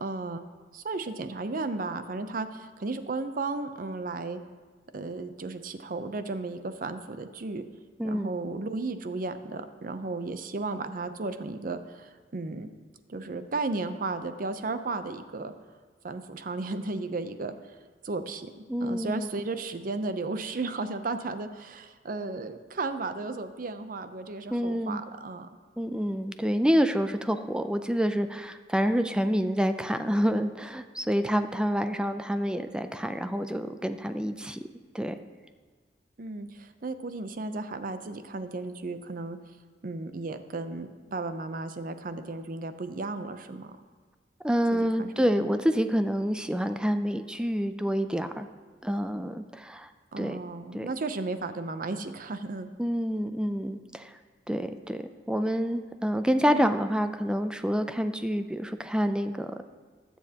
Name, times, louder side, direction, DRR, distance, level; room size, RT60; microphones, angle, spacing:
voice 1, 0.0-0.4 0.7-4.4 4.9-7.6 8.0-12.7 13.1-15.5 16.0-17.5 18.0-25.5 36.2-39.4 39.8-43.8 44.7-45.1 45.4-45.6 50.1-52.7 56.5-56.7, right 3 dB, 50° right, 10 dB, 0.6 m, -34 dB
voice 2, 8.0-8.3 18.7-19.3 24.5-25.0 25.8-34.6 34.9-35.2 44.4-48.5 48.8-49.9 50.2-50.4 50.7-50.9 52.8-54.1 54.5-59.5, equal, 5° right, 9 dB, 0.4 m, -27 dB
20.5 x 7.1 x 2.9 m, 1.4 s
head